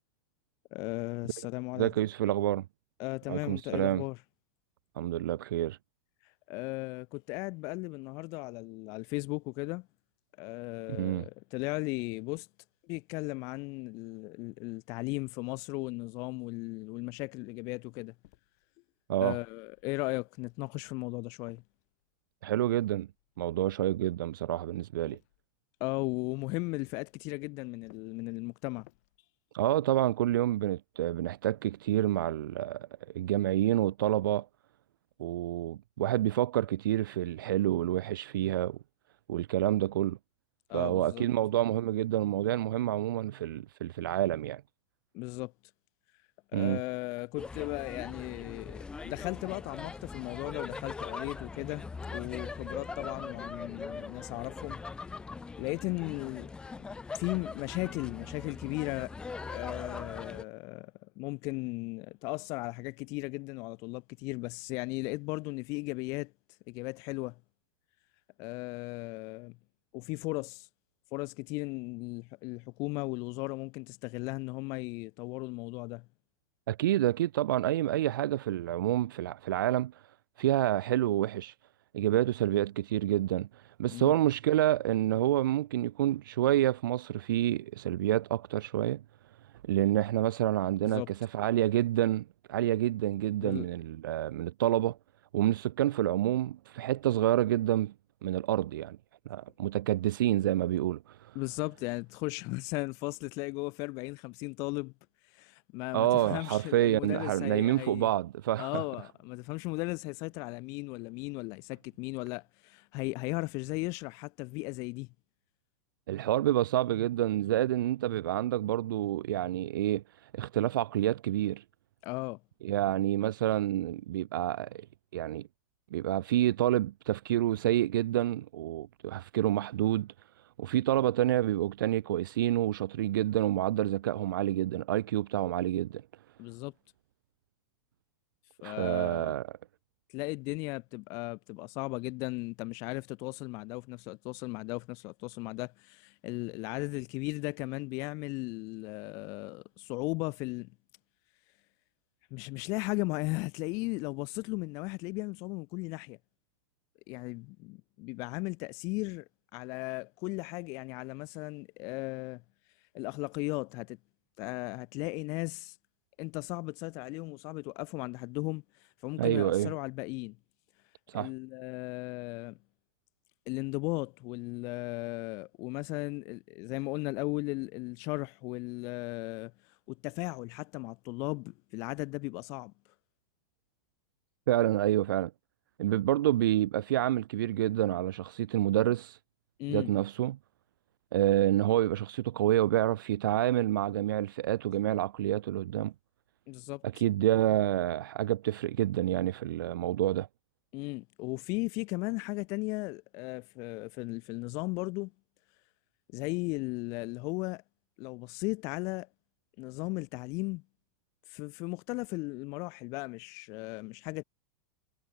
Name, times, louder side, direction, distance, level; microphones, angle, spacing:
voice 1, 0.7-1.9 3.0-4.2 6.5-9.9 10.4-12.5 12.9-18.1 19.2-21.6 25.8-28.9 40.7-41.3 45.1-45.5 46.5-51.9 52.1-54.8 55.6-56.5 57.1-59.2 59.4-66.3 66.7-67.4 68.4-69.6 69.9-70.7 71.1-76.1 83.9-84.1 90.8-91.1 93.4-93.7 101.3-104.9 105.3-108.1 108.6-115.1 122.0-122.4 136.4-136.7 138.6-139.3 140.1-150.7 152.3-156.2 157.1-159.3 159.5-162.4 162.9-164.0 164.4-165.8 166.2-168.6 169.0-170.4 171.1-172.6 173.5-179.5 179.9-182.7 189.6-189.9 196.5-196.8 200.7-205.1 206.1-207.6 208.0-209.1 209.6-210.6 211.3-214.2, left 27 dB, 30° left, 0.4 m, -36 dB
voice 2, 1.8-2.6 3.3-4.0 5.0-5.8 10.9-11.2 19.1-19.4 22.4-23.1 23.4-25.2 29.5-32.9 33.1-34.5 35.2-38.8 39.3-40.2 40.7-44.6 46.5-46.8 76.7-80.0 80.4-81.5 81.9-89.0 89.7-95.0 95.3-97.9 98.2-99.0 99.3-101.3 105.9-108.8 116.1-121.6 122.6-124.9 125.1-125.5 125.9-130.1 130.6-136.0 138.6-139.5 169.2-169.7 171.1-171.3 184.5-185.3 185.8-189.2 189.7-190.4 191.1-195.9 196.9-200.3, right 13 dB, 75° right, 0.8 m, -28 dB
sound 1, 18.2-18.6 19.2-19.9 20.4-20.9 21.5-22.1 22.7-23.4 25.1-25.4 26.0-26.2 26.8-27.2 27.8-28.2 28.8-29.2, left 21 dB, 50° left, 6.0 m, -61 dB
sound 2, 47.4-60.4, left 4 dB, 10° left, 1.2 m, -41 dB
supercardioid pair, 170°, 11 cm